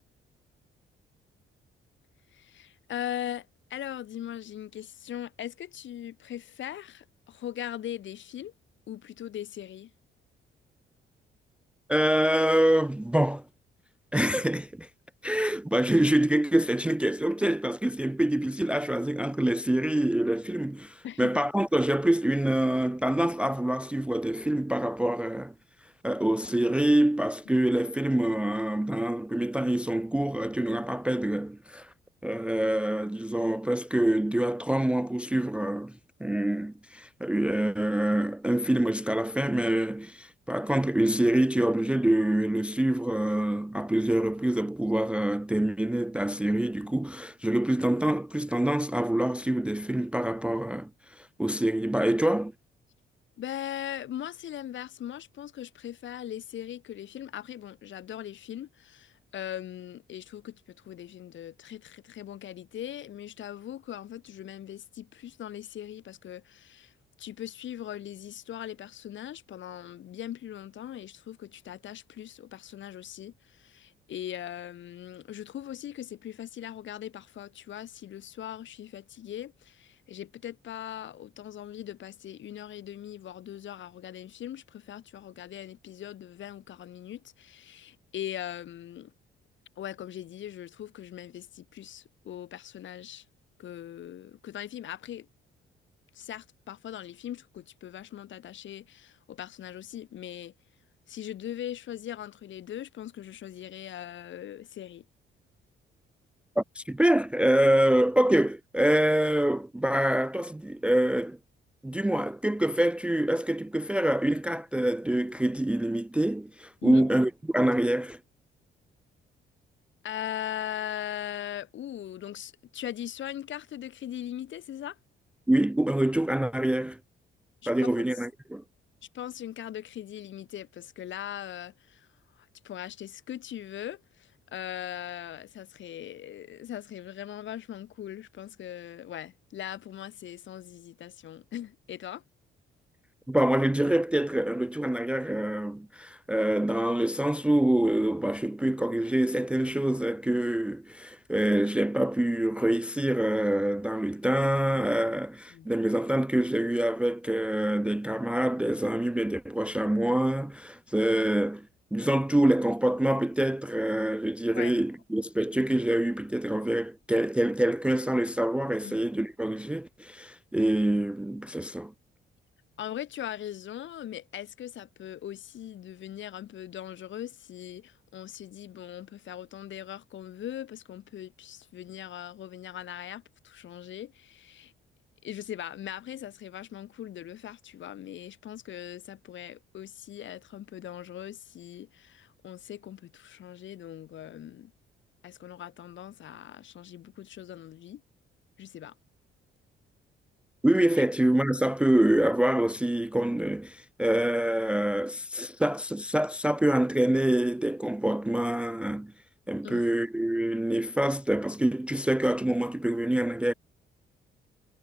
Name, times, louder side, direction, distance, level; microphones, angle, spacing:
voice 1, 2.3-8.5 8.9-9.9 21.0-21.4 53.4-66.9 67.2-89.1 89.8-93.2 93.6-95.3 96.1-100.5 101.1-105.0 116.8-117.1 120.0-125.0 127.6-128.2 129.1-132.1 132.4-142.2 155.5-155.7 164.6-164.8 168.8-169.0 172.8-184.7 185.2-194.7 195.2-198.0 198.6-198.9 201.0-201.1 209.6-209.9, left 11 dB, 70° left, 4.5 m, -40 dB
voice 2, 11.9-13.4 14.1-14.9 15.2-25.5 26.0-31.9 32.2-35.9 36.2-50.9 51.2-52.5 106.6-111.4 111.8-118.2 125.5-127.0 127.7-128.6 143.3-171.9 200.6-209.1 209.5-213.5, right 1 dB, 5° right, 0.4 m, -26 dB
cardioid pair, 90°, 20 cm